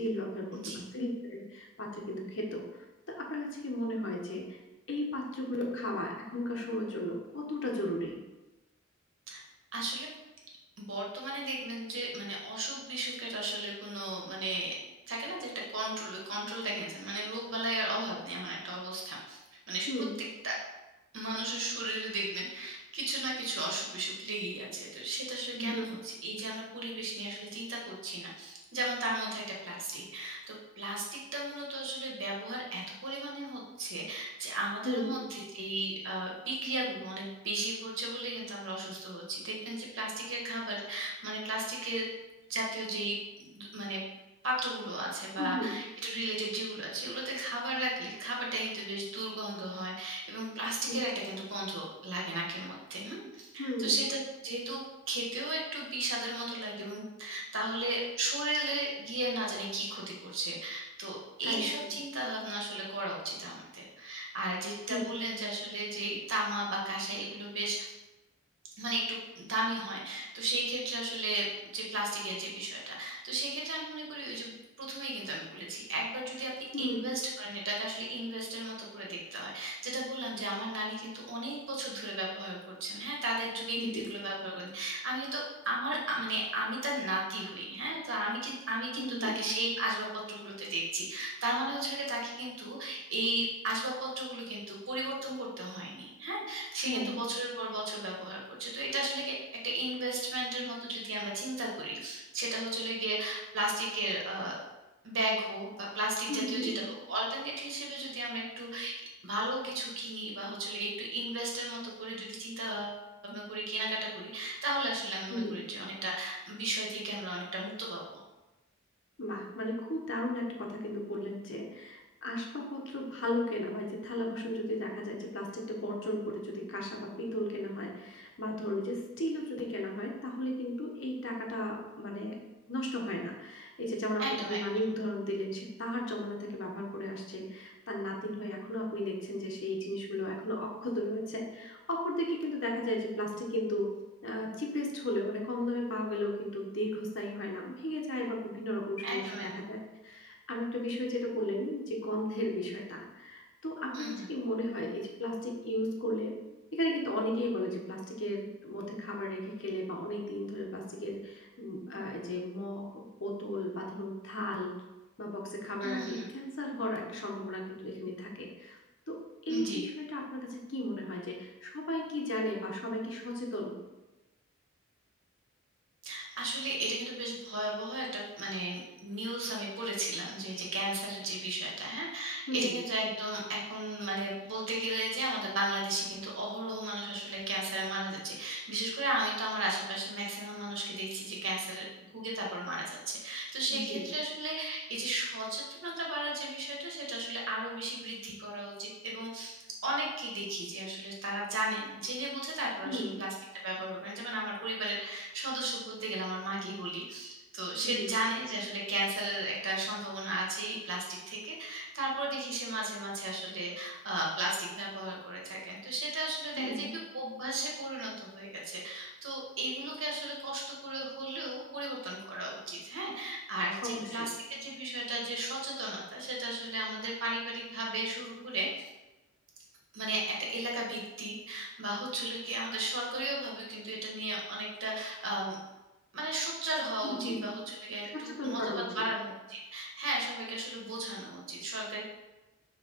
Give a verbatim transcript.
তেল ব্যবহার করত না। সিলিন্ডারের পাত্রে কিন্তু খেত। তো আপনার কাছে কি মনে হয় যে এই পাত্রগুলো খাওয়া এখনকার সময়ের জন্য কতটা জরুরি? আসলে বর্তমানে দেখবেন যে মানে অসুখ-বিসুখের আসলে কোনো মানে থাকে না যে একটা কন্ট্রোল, ওই কন্ট্রোলটা গেছে। মানে রোগবালাইয়ের অভাব নেই এমন একটা অবস্থা। মানে হুম, প্রত্যেকটা মানুষের শরীরে দেখবেন কিছু না কিছু অসুখ-বিসুখ লেগেই আছে। তো সেটা আসলে কেন হুম, হচ্ছে? এই যে আমরা পরিবেশ নিয়ে আসলে চিন্তা করছি না। যেমন তার মধ্যে একটা প্লাস্টিক। তো প্লাস্টিকটা মূলত আসলে ব্যবহার এত পরিমাণে হচ্ছে যে আমাদের হুম, মধ্যে যেই আ বিক্রিয়াগুলো অনেক বেশি ঘটছে বলে কিন্তু আমরা অসুস্থ হচ্ছি। দেখবেন যে প্লাস্টিকের খাবার মানে প্লাস্টিকের জাতীয় যেই দু মানে পাত্রগুলো আছে বা হুম, হুম, এটা রিলেটেড যেগুলো আছে, এগুলোতে খাবার রাখলে খাবারটা কিন্তু বেশ দুর্গন্ধ হয় এবং হুম, প্লাস্টিকের একটা কিন্তু গন্ধ লাগে নাকের মধ্যে, হুম? তো হুম, সেটা যেহেতু খেতেও একটু বিস্বাদের মতো লাগে এবং তাহলে শরীরে গিয়ে না জানি কি ক্ষতি করছে। তো এইসব একদম। চিন্তাভাবনা আসলে করা উচিত আমাদের। আর যেটা হুম, বললেন যে আসলে যে তামা বা কাঁসাই এগুলো বেশ মানে একটু দামি হয়। তো সেই ক্ষেত্রে আসলে যে প্লাস্টিকের যে বিষয়টা, তো সেক্ষেত্রে আমি মনে করি ওই যে প্রথম এই কিন্তু আমি বলেছি। একবার যদি আপনি হুম, ইনভেস্ট করেন এটাকে আসলে ইনভেস্ট এর মতো করে দেখতে হয়। যেটা বললাম যে আমার নানি কিন্তু অনেক বছর ধরে ব্যবহার করছেন। হ্যাঁ? তাদের যুগেই কিন্তু জি, এগুলো ব্যবহার করেন। আমি কিন্তু আমার আ মানে আমি তার নাতি হই। হ্যাঁ? তো আমি কিন আমি কিন্তু হুম, তাকে সেই আসবাবপত্রগুলোতে দেখছি। তার মানে হচ্ছে হলো তাকে কিন্তু এই আসবাবপত্রগুলো কিন্তু পরিবর্তন করতে হয়নি। হ্যাঁ? সে হ্যাঁ, কিন্তু বছরের পর বছর ব্যবহার করছে। তো এটা আসলে কি একটা ইনভেস্টমেন্ট এর মতো যদি আমরা চিন্তা করি, সেটা হচ্ছে হলো গিয়ে প্লাস্টিকের আ ব্যাগ হোক বা প্লাস্টিক হুম, জাতীয় হুম, যেটা হোক, অল্টারনেট হিসেবে যদি আমরা একটু ভালো কিছু কিনি বা হচ্ছে হলো গিয়ে একটু ইনভেস্ট এর মতো করে যদি চিন্তা ভাবনা করি, কেনাকাটা করি, তাহলে আসলে আমি মনে হুম। করি যে অনেকটা বিষয় থেকে আমরা অনেকটা মুক্ত পাবো। বাহ! মানে খুব দারুণ একটা কথা কিন্তু বললেন যে, আসবাবপত্র ভালো কেনা হয় যে থালা-বাসন যদি দেখা যায় যে প্লাস্টিকটা বর্জন করে যদি কাঁসা বা পিতল কেনা হয় বা ধরুন যে স্টিলও যদি কেনা হয় তাহলে কিন্তু এই টাকাটা মানে নষ্ট হয় না। এই যে যেমন আপনি একদম, আপনার নানির একদম। উদাহরণ দিলেন সে তার জমানা থেকে ব্যবহার করে আসছে। তার নাতিন হয়ে এখনো আপনি দেখছেন যে সেই জিনিসগুলো এখনো অক্ষত রয়েছে। অপরদিকে কিন্তু দেখা যায় যে প্লাস্টিক কিন্তু আ চিপেস্ট হলেও মানে কম দামে পাওয়া গেলেও কিন্তু দীর্ঘস্থায়ী হয় না। ভেঙে যায় বা বিভিন্ন রকম সমস্যা একদম, দেখা একদম। যায়। আরেকটা বিষয় যেটা বললেন যে গন্ধের বিষয়টা। তো আপনার হুম, কাছে হুম। কি মনে হয় এই যে প্লাস্টিক ইউজ করলে এখানে কিন্তু অনেকেই বলে যে প্লাস্টিকের মধ্যে খাবার রেখে খেলে বা অনেকদিন ধরে প্লাস্টিকের উম আ যে মগ, বোতল বা ধরুন থাল বা বক্সে খাবার হুম, রাখলে হুম। ক্যান্সার হওয়ার একটা সম্ভাবনা কিন্তু এখানে থাকে। তো এই জি। বিষয়টা আপনার কাছে কি মনে হয় যে সবাই কি জানে বা সবাই কি সচেতন? আসলে এটা কিন্তু বেশ ভয়াবহ একটা মানে নিউজ আমি পড়েছিলাম যে, এই যে ক্যান্সারের যে বিষয়টা, হ্যাঁ? এটা হুম, কিন্তু একদম এখন মানে বলতে গেলে যে আমাদের বাংলাদেশে কিন্তু অহরহ মানুষ আসলে ক্যান্সারে মারা যাচ্ছে। বিশেষ করে আমি তো আমার আশেপাশে মেক্সিমাম মানুষকে দেখছি যে ক্যান্সারে ভুগে তারপর মারা যাচ্ছে। তো জি, সেক্ষেত্রে আসলে এই যে সচেতনতা বাড়ার যে বিষয়টা সেটা আসলে আরো বেশি বৃদ্ধি করা উচিত এবং অনেককেই দেখি যে আসলে তারা জানে না। জেনে বুঝে তারপর হুম, আসলে প্লাস্টিকটা ব্যবহার করে। যেমন আমার পরিবারের সদস্য বলতে গেলে আমার মাকেই বলি। তো সে জি, জানে যে আসলে ক্যান্সারের একটা সম্ভাবনা আছে এই প্লাস্টিক থেকে। তারপরেও দেখি সে মাঝে, মাঝে আসলে আ প্লাস্টিক ব্যবহার করে থাকেন। তো সেটা আসলে দেখা যায় হুম, একটু অভ্যাসে পরিণত হয়ে গেছে। তো এগুলোকে আসলে কষ্ট করে হলেও পরিবর্তন করা উচিত, হ্যাঁ? আর যে অবশ্যই। প্লাস্টিকের যে বিষয়টা যে সচেতনতা সেটা আসলে আমাদের পারিবারিকভাবে শুরু করে মানে একটা এলাকা ভিত্তিক বা হচ্ছে হলো গিয়ে আমাদের সরকারিওভাবে কিন্তু এটা নিয়ে অনেকটা আম মানে সোচ্চার হওয়া হুম, উচিত হুম, বা হচ্ছে হলো গিয়ে একটু সচেতন করা মতবাদ উচিত। বাড়ানো উচিত। হ্যাঁ, সবাইকে আসলে বোঝানো উচিত। সরকারি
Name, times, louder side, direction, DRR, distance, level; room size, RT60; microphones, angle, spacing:
voice 1, 0.0-2.6 3.1-4.6 4.9-8.2 19.9-20.2 25.5-25.9 34.8-35.1 45.4-45.8 53.6-54.0 61.4-61.9 64.9-65.0 76.7-77.0 83.8-84.1 89.0-89.4 96.8-97.2 106.3-106.8 115.3-115.6 119.2-132.4 132.7-143.9 144.2-156.3 156.7-164.7 165.2-168.8 169.1-169.2 169.5-173.8 182.5-182.8 193.7-194.0 202.8-203.2 207.8-208.1 216.6-216.9 223.8-224.3 237.0-237.4 238.0-238.8, left 1 dB, 65° left, 0 dB, 1.1 m, -35 dB
voice 2, 9.7-10.1 10.8-14.7 15.1-19.9 20.4-20.5 21.1-42.0 42.5-44.0 44.4-67.9 68.8-74.5 74.8-76.5 76.8-99.3 99.6-104.6 105.0-108.9 109.2-118.2 134.2-134.6 149.0-149.5 153.9-154.3 165.8-166.3 169.5-169.8 176.0-191.9 192.1-203.3 203.6-228.9 229.9-235.6 236.1-242.0, right 1 dB, 80° right, -1 dB, 1.5 m, -35 dB
6.3 x 3.2 x 5.2 m, 1.1 s
head